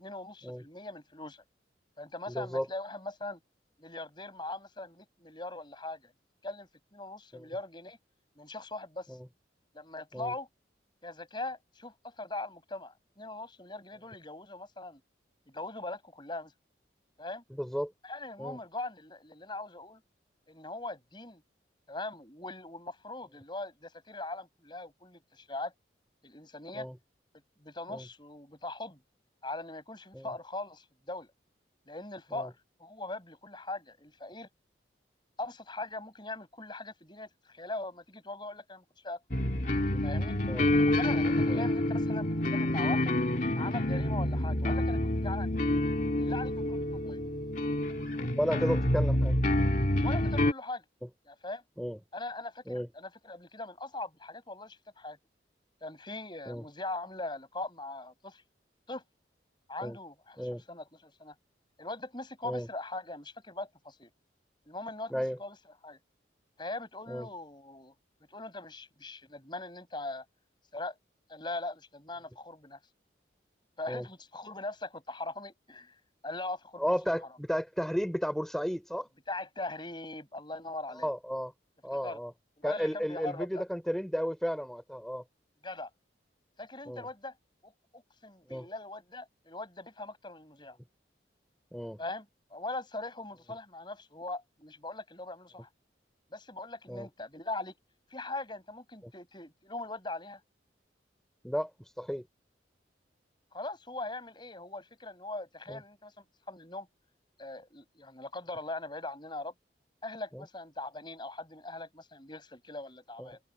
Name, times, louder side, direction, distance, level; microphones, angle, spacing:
voice 1, 0.0-1.4 2.0-3.4 3.8-6.1 6.4-8.0 8.4-9.2 9.7-10.5 11.0-15.0 15.5-16.5 17.2-17.4 18.0-20.0 20.5-21.4 21.9-25.7 26.2-26.9 27.6-29.0 29.4-31.3 31.9-32.5 32.8-34.5 35.4-39.2 40.0-40.3 40.8-43.2 43.6-45.5 46.2-47.2 50.0-50.8 51.2-51.6 52.1-55.2 55.8-58.4 58.9-59.0 59.7-61.3 61.8-64.1 64.6-65.6 65.8-66.0 66.6-67.9 68.3-70.2 70.7-71.0 71.3-72.8 73.8-75.9 76.2-77.3 79.3-81.1 82.0-82.2 82.6-83.6 85.6-85.9 86.6-87.3 87.6-90.8 92.0-95.7 96.3-97.8 98.1-100.4 103.5-106.9 107.4-109.5 110.0-113.4, left 2 dB, 25° left, 6.4 m, -41 dB
voice 2, 2.3-2.7 7.3-7.5 9.1-9.3 10.1-10.3 17.5-17.9 18.4-18.6 26.7-27.0 27.9-28.1 30.1-30.3 32.3-32.5 39.9-40.0 40.5-40.7 41.5-41.7 48.4-49.4 51.8-52.0 52.7-52.9 56.5-56.6 59.8-60.0 60.4-60.6 62.4-62.7 65.1-65.4 67.1-67.3 73.9-74.1 76.8-79.1 80.9-81.5 81.8-82.3 82.6-85.2 86.9-87.1 88.4-88.7 91.7-92.0 96.9-97.1 101.4-102.3 105.7-105.8 110.3-110.4 113.2-113.4, equal, ahead, 4.8 m, -33 dB
sound 1, 39.3-50.5, left 1 dB, 45° left, 2.4 m, -28 dB
head